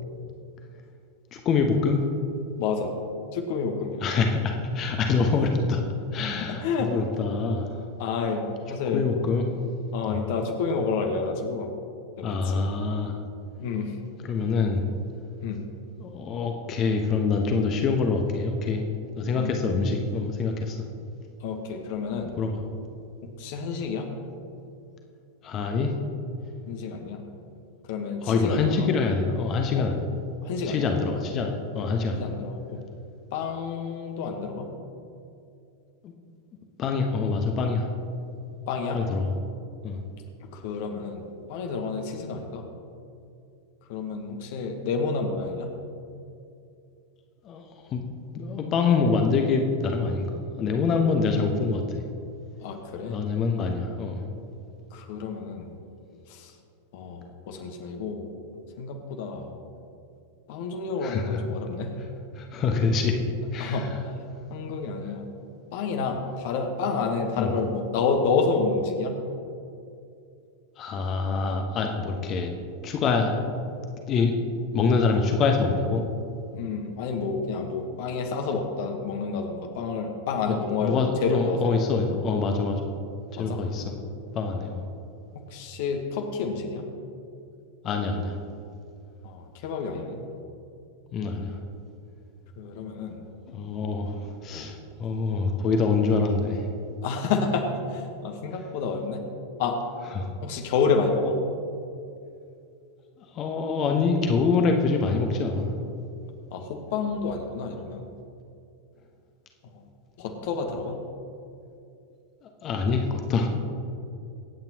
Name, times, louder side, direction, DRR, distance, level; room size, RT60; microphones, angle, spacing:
voice 1, 1.3-2.1 4.0-5.8 6.1-7.9 8.9-9.5 10.1-10.2 12.2-13.1 14.2-14.8 16.0-18.8 19.2-20.8 22.4-22.6 25.4-25.9 28.2-30.0 30.6-32.3 36.0-36.1 36.8-37.9 38.9-39.3 39.8-40.0 47.4-47.6 47.9-48.0 48.3-52.0 53.1-54.2 61.0-61.4 62.4-63.2 63.5-64.0 67.4-67.5 70.8-72.5 72.8-73.4 74.1-74.4 74.7-76.0 80.5-80.6 80.8-82.9 83.3-83.8 84.3-84.8 87.8-88.4 91.1-91.6 93.5-96.7 100.1-100.3 103.3-105.7 112.4-113.5, left 4 dB, 30° left, 3 dB, 1.1 m, -25 dB
voice 2, 2.6-2.9 3.3-4.0 6.5-6.9 8.0-9.0 9.9-11.7 12.2-12.7 13.6-14.0 15.4-15.6 19.4-19.6 21.4-22.4 23.4-24.1 26.7-27.2 27.9-28.9 29.7-29.9 30.4-30.9 32.1-32.8 33.3-34.7 38.7-39.0 40.5-41.2 41.5-42.6 43.9-45.7 52.6-53.2 54.9-55.7 56.3-56.5 56.9-58.3 58.8-59.5 60.5-61.9 63.6-63.9 64.5-65.3 65.7-69.1 76.5-81.8 83.4-83.6 85.5-86.8 89.2-90.2 92.6-93.2 97.0-99.2 99.6-99.8 100.4-101.4 106.5-108.0 110.2-111.0, left 4 dB, 50° left, 4 dB, 1.2 m, -29 dB
24.0 x 9.0 x 2.9 m, 2.6 s
figure-of-eight pair, 90°, 0 cm